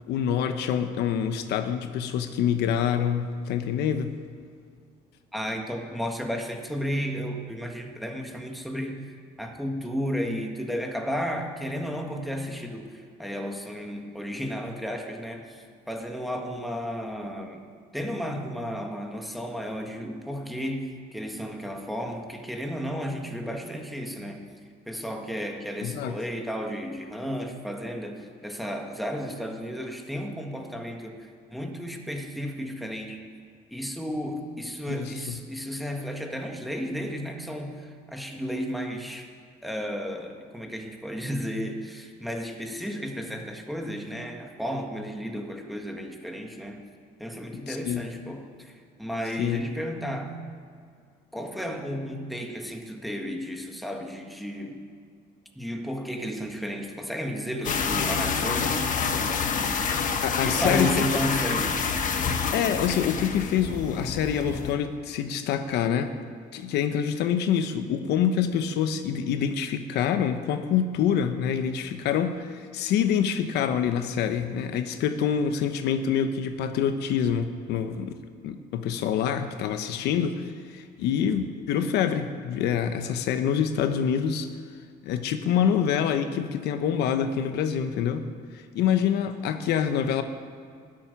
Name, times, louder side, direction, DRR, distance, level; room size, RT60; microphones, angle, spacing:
voice 1, 0.1-4.2 25.8-26.2 34.9-35.4 47.7-48.1 49.4-49.7 60.2-61.0 62.5-66.1 66.5-78.2 78.4-84.5 85.0-88.3 88.5-90.2, left 8 dB, 80° left, 8 dB, 1.1 m, -26 dB
voice 2, 5.3-9.0 9.4-17.6 17.9-24.4 24.9-33.2 33.7-39.3 39.6-46.8 47.2-48.7 49.0-50.3 51.3-54.8 55.5-58.7 60.4-62.0, equal, ahead, 2 dB, 1.8 m, -33 dB
sound 1, 57.6-64.7, left 6 dB, 50° left, 1.3 m, -27 dB
13.0 x 7.7 x 10.0 m, 2.2 s
cardioid pair, 110°, 17 cm